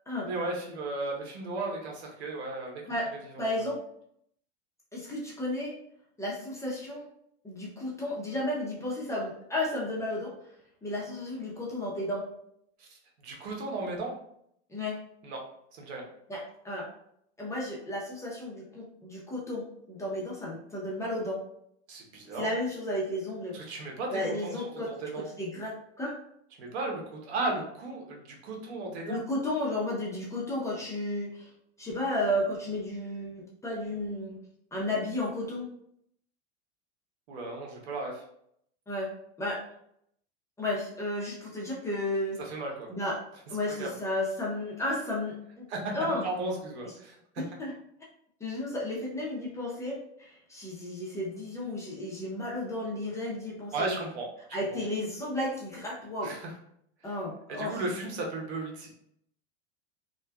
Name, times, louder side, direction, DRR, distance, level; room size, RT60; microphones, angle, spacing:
voice 1, 0.2-2.8 3.3-3.7 12.8-14.1 15.2-15.4 15.7-16.0 21.9-22.5 23.5-25.3 26.6-29.2 37.3-38.2 42.4-42.9 43.7-43.9 45.7-45.8 46.1-47.2 53.7-54.3 54.7-54.8 56.2-56.5 57.0-57.2 57.5-58.9, right 2 dB, 80° right, 0 dB, 0.9 m, -35 dB
voice 2, 3.4-3.8 4.9-5.7 6.2-7.0 7.4-10.3 10.8-12.3 14.7-15.0 16.3-16.9 17.4-21.4 22.3-23.6 24.1-26.2 29.0-31.5 31.8-34.4 34.7-35.7 38.9-39.1 39.4-39.6 40.6-42.4 42.9-43.2 43.5-45.7 45.9-46.3 47.4-47.7 48.4-54.0 54.5-56.3 57.0-57.8, left 1 dB, 10° left, -4 dB, 0.4 m, -33 dB
2.5 x 2.2 x 2.2 m, 0.71 s
supercardioid pair, 130°, 33 cm